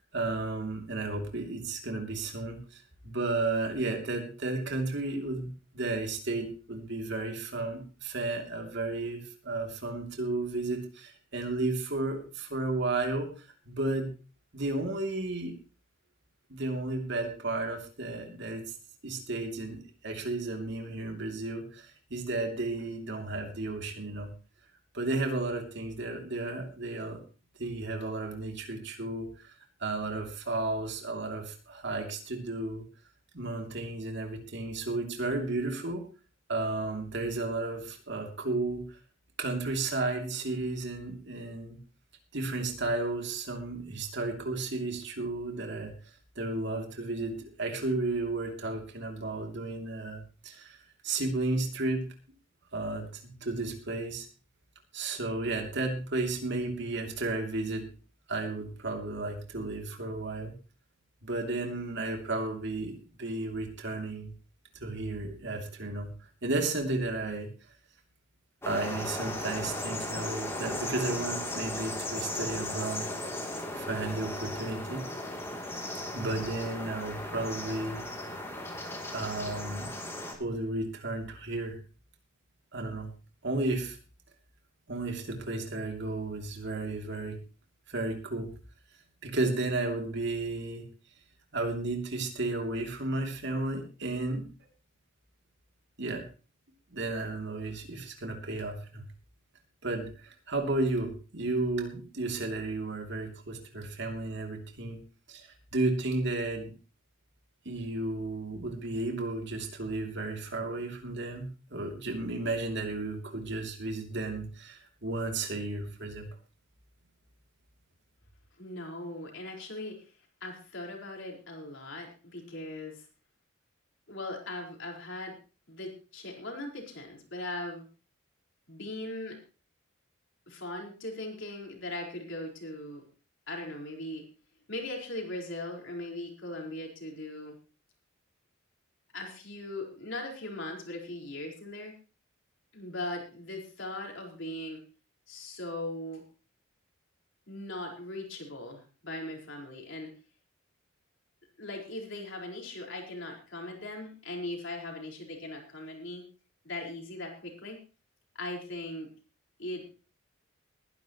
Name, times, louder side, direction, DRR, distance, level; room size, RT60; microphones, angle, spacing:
voice 1, 0.1-14.1 14.5-15.6 16.5-18.7 19.0-24.3 24.9-27.2 27.6-32.8 33.3-36.1 36.5-38.8 39.4-41.8 42.3-45.9 46.4-50.8 51.0-52.1 52.7-54.3 54.9-57.9 58.3-60.5 61.2-64.3 64.7-66.1 66.4-67.5 68.6-73.1 73.7-75.1 76.1-78.0 79.1-79.9 80.4-81.8 82.7-83.1 83.4-84.0 84.9-87.4 87.9-88.5 89.2-90.8 91.5-94.5 96.0-96.2 96.9-99.0 99.8-105.0 105.3-106.8 107.6-116.3, right 2 dB, 60° right, 3 dB, 2.9 m, -33 dB
sound 1, 68.6-80.3, left 1 dB, 15° left, 3.0 m, -36 dB
voice 2, 118.6-120.1 120.4-123.1 124.1-125.4 125.7-127.8 128.7-129.4 130.5-133.0 133.5-134.2 134.7-137.5 139.1-142.0 142.7-144.8 145.3-146.2 147.5-150.1 151.6-156.2 156.6-157.8 158.3-159.1 159.6-159.9, left 1 dB, 65° left, 0 dB, 4.7 m, -39 dB
21.0 x 11.0 x 3.1 m, 0.34 s
head